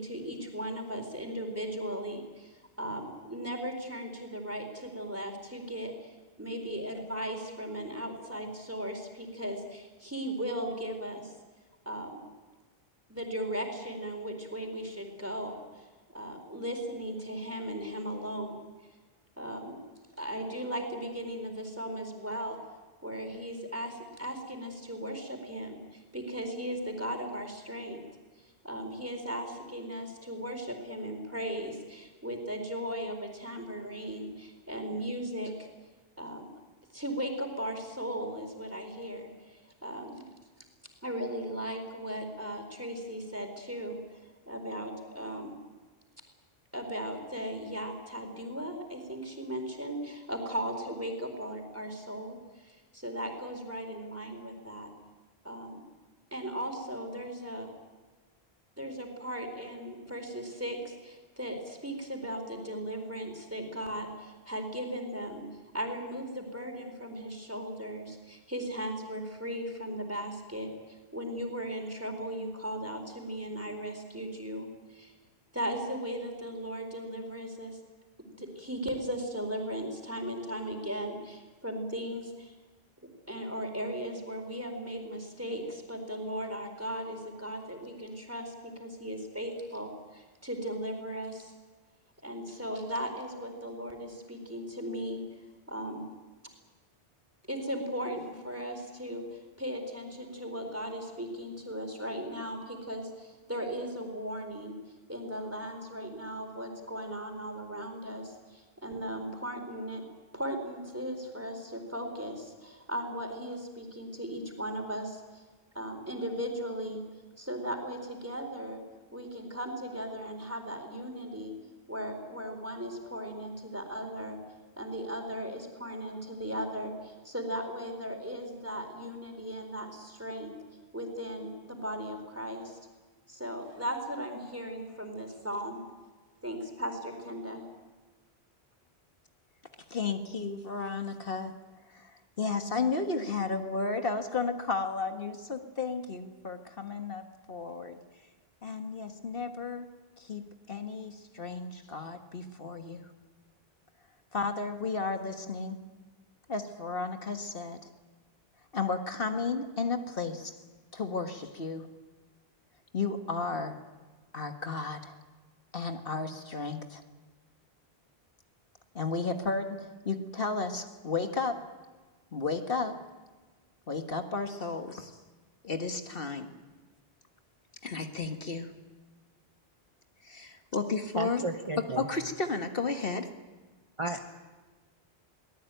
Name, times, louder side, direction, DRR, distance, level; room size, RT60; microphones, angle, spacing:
voice 1, 0.0-6.1 6.4-11.3 11.9-12.2 13.1-18.6 19.4-19.8 20.2-22.6 23.0-28.0 28.6-35.5 36.2-36.4 36.9-40.2 41.0-45.6 46.7-54.9 55.4-55.8 56.3-57.7 58.8-65.4 65.7-75.1 75.5-77.8 78.3-82.5 83.0-91.5 92.2-95.2 95.7-96.1 97.5-104.8 105.1-110.0 110.3-115.4 115.7-117.0 117.4-118.8 119.1-121.5 121.9-124.4 124.8-130.5 130.9-132.8 133.3-135.8 136.4-137.7, equal, 15° right, 4 dB, 4.3 m, -37 dB
voice 2, 139.9-141.6 141.9-142.1 142.4-147.2 147.5-148.0 148.6-149.9 150.2-153.0 154.3-155.8 156.5-157.8 158.7-160.6 160.9-161.9 162.9-163.8 164.3-165.1 165.7-167.0 169.0-171.7 172.3-173.0 173.9-175.1 175.6-176.5 177.8-178.7 180.2-181.4 182.0-183.3, left 4 dB, 65° left, 6 dB, 1.8 m, -33 dB
voice 3, 181.2-182.1 184.0-184.2, right 2 dB, 30° right, 5 dB, 1.2 m, -33 dB
23.5 x 18.5 x 9.2 m, 1.3 s
omnidirectional pair, 1.1 m